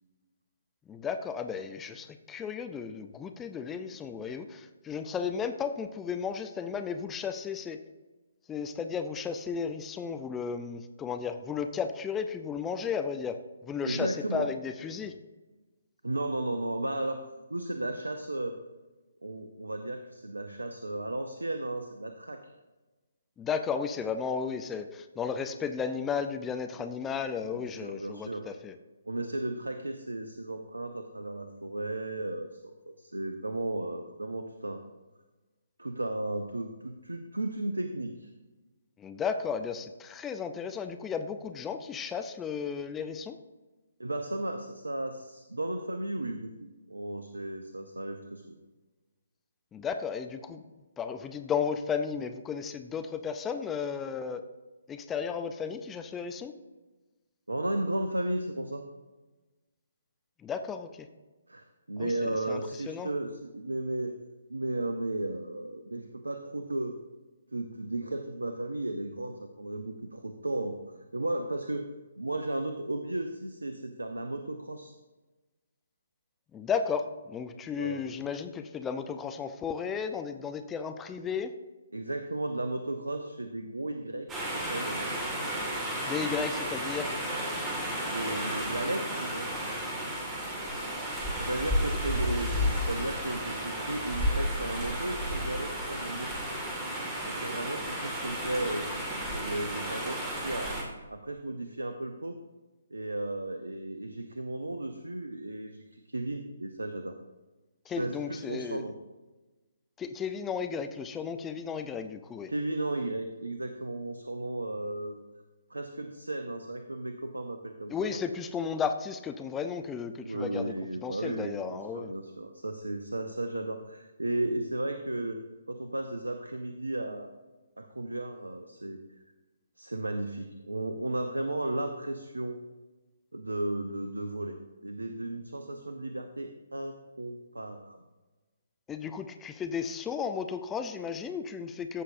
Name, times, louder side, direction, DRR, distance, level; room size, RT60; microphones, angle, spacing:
voice 1, 0.9-7.8 8.5-13.4 13.6-15.1 23.4-28.7 39.0-43.4 49.7-50.6 51.0-54.4 54.9-56.5 60.4-61.1 62.0-62.6 62.9-63.1 76.5-81.5 86.1-87.1 107.9-108.8 110.0-112.5 117.9-122.1 138.9-142.0, left 6 dB, 15° left, 8 dB, 0.6 m, -34 dB
voice 2, 13.8-14.5 16.0-17.2 17.5-18.6 19.2-22.5 27.5-28.4 29.1-34.8 35.8-38.3 44.0-48.6 57.5-58.8 61.5-64.1 64.5-67.0 67.5-70.8 71.1-71.9 72.2-74.9 77.8-78.0 81.9-85.1 88.0-89.5 91.3-96.3 97.3-98.9 99.3-100.7 101.1-102.4 102.9-107.2 107.9-108.9 112.5-115.2 115.7-118.2 120.2-125.4 125.7-127.3 127.8-129.0 129.8-132.6 133.3-134.6 134.8-138.0, right 1 dB, 85° right, 7 dB, 0.7 m, -34 dB
sound 1, 84.3-100.8, equal, 10° right, 2.0 m, -33 dB
14.5 x 6.5 x 2.6 m, 1.2 s
figure-of-eight pair, 135°, 0 cm